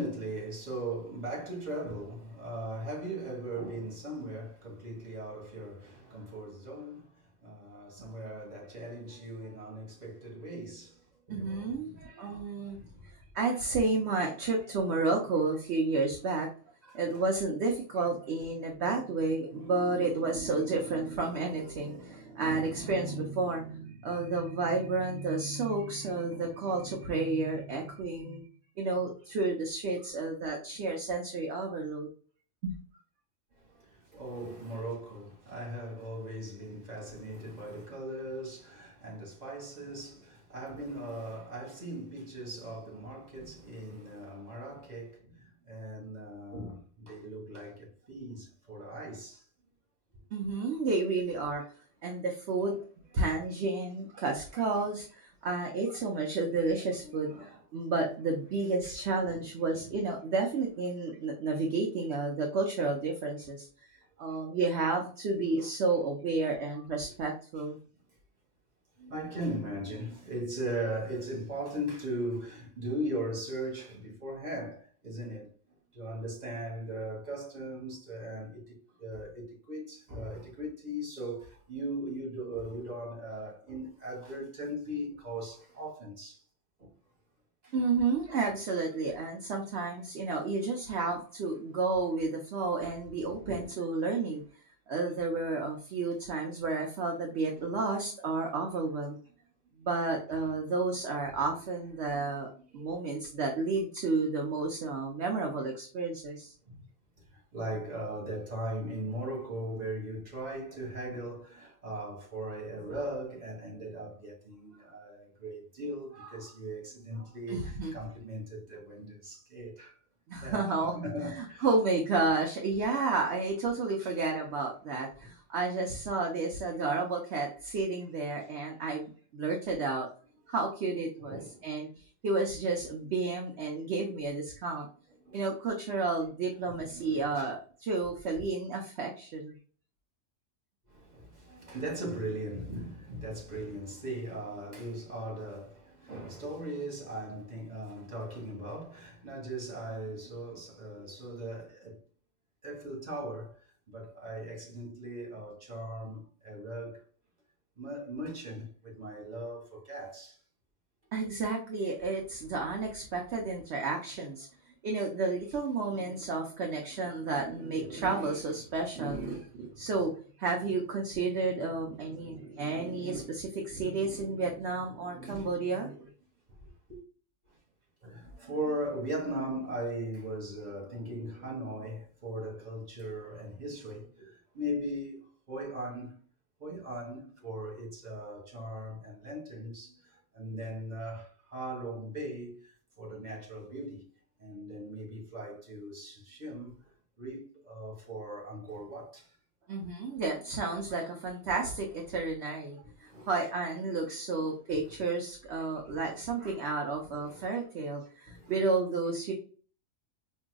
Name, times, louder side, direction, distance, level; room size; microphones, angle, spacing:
voice 1, 0.0-7.1 7.4-13.0 13.4-13.7 14.6-14.7 16.8-17.2 18.4-18.5 33.5-49.4 52.6-52.7 57.0-57.6 59.2-59.9 65.6-65.7 69.0-75.5 75.9-86.4 86.8-86.9 87.6-87.8 93.4-93.8 97.5-97.8 100.4-101.0 102.0-103.0 106.7-106.8 107.3-120.0 120.4-121.7 124.0-124.1 125.2-125.3 131.3-131.7 132.8-133.2 135.2-135.4 136.7-137.5 138.3-138.5 140.9-152.0 152.6-153.6 153.9-157.0 157.8-160.4 167.0-167.1 172.5-172.7 175.2-175.5 176.6-177.0 178.0-185.2 185.5-186.2 186.6-194.0 194.4-196.9 197.2-199.3 202.8-203.3 205.9-206.0 207.0-207.8 208.2-208.6, right 1 dB, 35° right, 1.5 m, -39 dB
voice 2, 11.3-11.9 12.2-12.8 13.0-16.5 16.9-28.5 28.8-32.1 32.6-32.7 50.3-51.6 52.0-52.8 53.1-63.7 64.2-67.8 87.7-94.4 94.9-99.2 99.8-106.5 117.5-117.9 120.3-121.0 121.3-130.1 130.5-134.9 135.3-139.6 161.1-164.5 164.8-170.1 170.4-176.1 199.7-209.3, right 3 dB, 60° right, 0.9 m, -31 dB
4.8 x 2.6 x 2.2 m
omnidirectional pair, 1.3 m